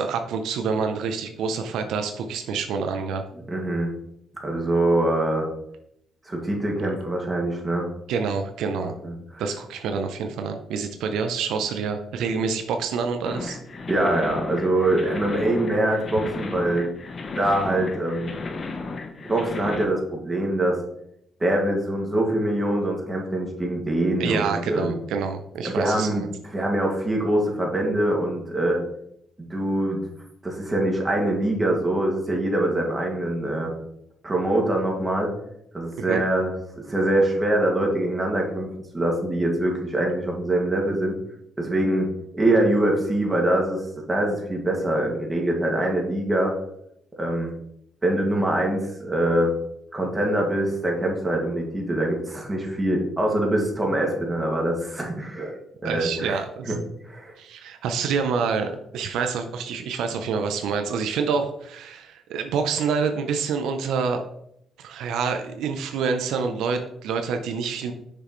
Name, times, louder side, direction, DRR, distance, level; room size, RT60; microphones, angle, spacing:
voice 1, 0.0-3.2 8.1-8.9 9.4-13.6 24.2-26.3 36.1-36.2 55.8-56.8 57.4-64.2 64.8-67.9, right 5 dB, 85° right, 6 dB, 0.6 m, -27 dB
voice 2, 3.5-3.9 4.4-5.5 6.3-7.9 9.0-9.4 13.9-16.9 17.4-18.3 19.2-20.8 21.4-24.9 25.6-26.3 26.5-28.8 29.4-30.0 30.4-33.7 34.2-35.3 35.7-38.7 38.9-41.2 41.6-42.1 42.3-46.5 47.2-47.5 48.0-49.5 49.9-55.5 55.8-56.4 56.7-56.8 57.0-57.4, right 1 dB, 20° right, 0 dB, 2.0 m, -24 dB
sound 1, 13.3-19.8, left 3 dB, 45° left, 0.9 m, -34 dB
6.4 x 6.1 x 3.1 m, 0.76 s
cardioid pair, 90°, 0 cm